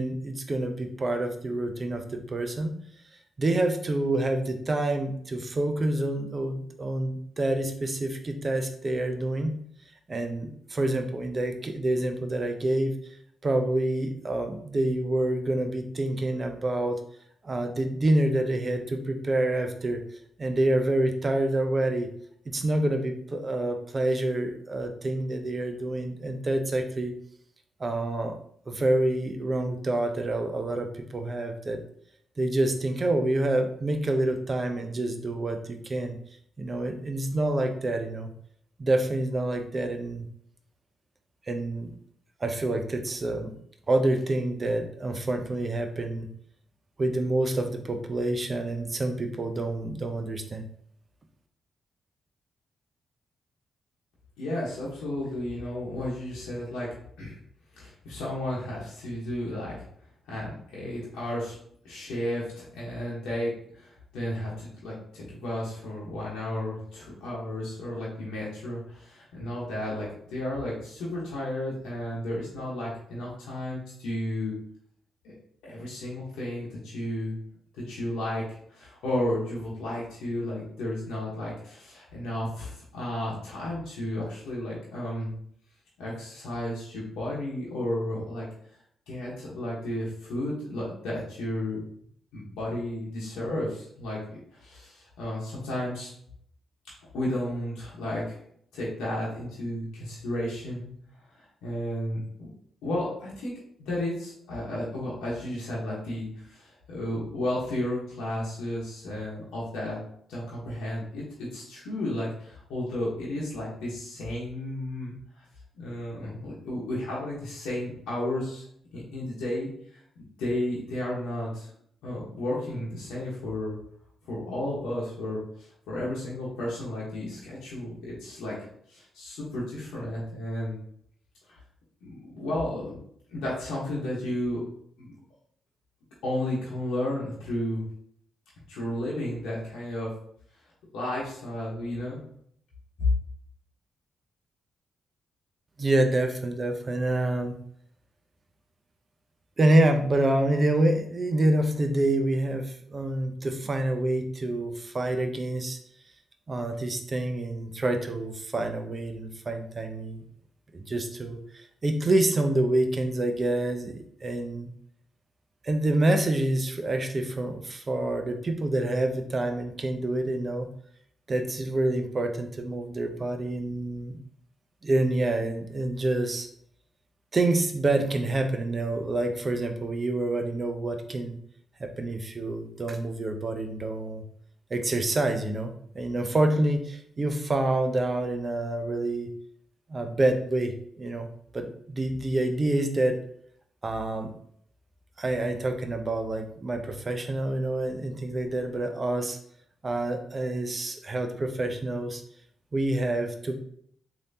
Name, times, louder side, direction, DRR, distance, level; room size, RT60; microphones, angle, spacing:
voice 1, 0.0-2.7 3.4-9.6 10.1-12.9 13.4-17.0 17.4-20.0 20.4-22.1 22.5-27.1 27.8-28.4 28.7-31.8 32.4-36.2 36.6-38.3 38.8-40.3 41.5-41.9 42.4-43.5 43.9-46.3 47.0-50.7 145.8-147.6 149.6-155.8 156.5-160.2 160.7-164.7 165.6-170.7 171.3-174.2 174.8-176.5 177.3-181.3 181.8-184.2 184.7-189.3 189.9-191.3 191.5-193.2 193.8-194.3 195.2-199.4 199.8-202.2 202.7-203.5, right 1 dB, 40° right, 6 dB, 0.5 m, -27 dB
voice 2, 54.4-56.9 57.2-57.4 57.8-59.7 60.3-61.6 61.8-63.5 63.7-74.5 75.2-75.3 75.6-77.3 77.9-78.4 78.7-85.3 86.0-88.5 89.1-91.8 92.3-96.1 97.1-98.4 98.7-100.9 101.4-102.5 102.8-103.5 103.8-110.0 110.3-115.4 115.7-118.6 118.9-120.0 120.4-121.7 122.0-123.8 124.2-128.6 128.9-130.8 131.5-131.6 132.0-133.0 133.3-134.6 135.0-135.1 136.2-137.8 138.7-140.1 140.9-142.2 143.0-143.1, left 1 dB, 85° left, -6 dB, 0.9 m, -33 dB
3.2 x 2.8 x 2.7 m, 0.65 s
supercardioid pair, 55°, 0 cm